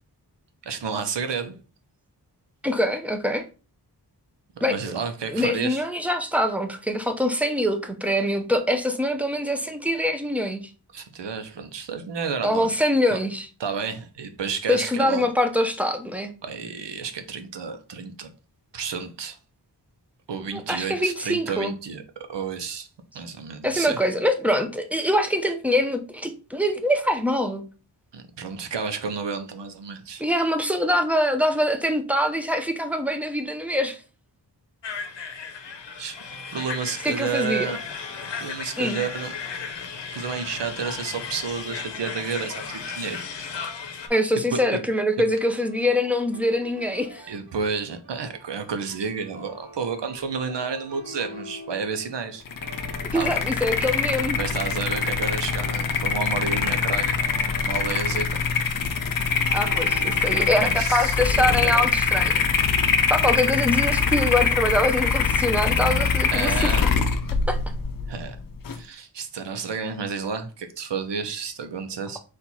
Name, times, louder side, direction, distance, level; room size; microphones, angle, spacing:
voice 1, 0.6-1.6 4.7-5.8 10.9-12.7 13.1-13.2 13.6-15.3 16.4-18.3 18.7-19.4 20.3-22.0 22.3-22.9 23.1-24.0 28.1-30.2 36.0-36.2 36.5-37.8 38.4-39.3 40.1-43.2 44.5-44.8 47.3-52.4 53.1-53.4 54.4-57.2 57.6-58.4 60.6-61.8 66.3-66.9 68.1-68.4 68.7-72.2, right 5 dB, 85° right, 0.8 m, -31 dB
voice 2, 2.6-3.5 4.6-4.8 5.3-10.7 12.4-13.5 14.7-16.3 20.5-21.7 23.6-27.6 30.2-34.0 37.0-37.7 38.8-39.0 44.1-47.3 53.0-54.4 59.5-62.5 63.1-66.9 67.5-67.6, left 1 dB, 5° right, 0.5 m, -24 dB
sound 1, 34.8-44.1, left 5 dB, 90° left, 0.8 m, -35 dB
sound 2, 45.2-60.6, right 1 dB, 40° right, 2.1 m, -44 dB
sound 3, 52.5-68.8, left 5 dB, 55° left, 0.6 m, -23 dB
4.4 x 2.5 x 4.1 m
wide cardioid pair, 100°, 41 cm